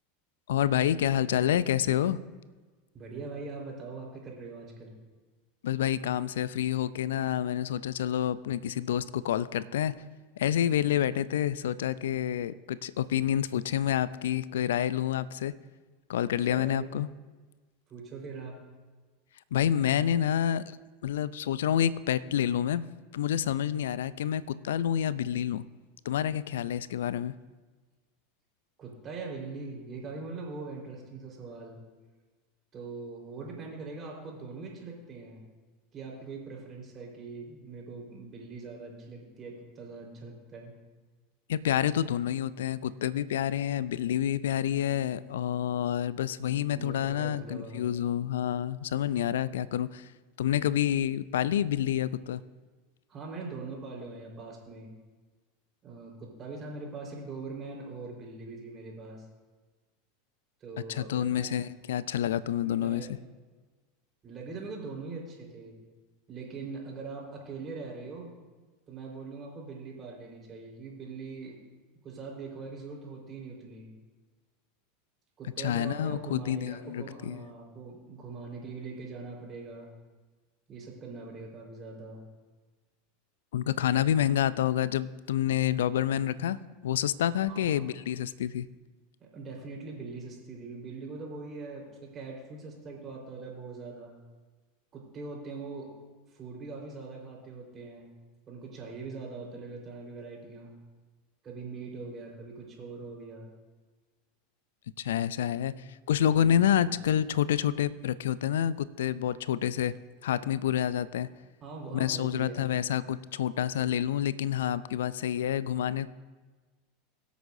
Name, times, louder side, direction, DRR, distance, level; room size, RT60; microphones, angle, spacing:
voice 1, 0.5-2.2 5.6-9.9 10.4-15.5 16.1-17.1 19.5-20.8 21.0-22.8 23.1-25.6 26.0-27.3 41.5-50.1 50.4-52.4 60.9-63.2 75.4-77.5 83.5-86.6 86.8-88.7 105.0-109.9 110.2-111.3 111.9-116.1, left 10 dB, 70° left, 17 dB, 0.4 m, -28 dB
voice 2, 2.9-4.9 16.2-16.9 17.9-18.6 28.8-31.8 32.7-35.4 35.9-40.7 46.7-47.8 53.1-54.9 55.8-59.2 60.6-61.5 62.6-63.2 64.2-65.7 66.3-68.3 68.9-71.5 72.0-73.9 75.4-79.9 80.7-82.2 87.4-87.8 89.2-94.1 94.9-95.9 96.3-98.1 98.5-100.7 101.4-103.5 106.4-106.9 111.6-112.7, right 4 dB, 35° right, -1 dB, 4.2 m, -42 dB
22.5 x 8.2 x 2.7 m, 1.3 s
figure-of-eight pair, 85°, 0 cm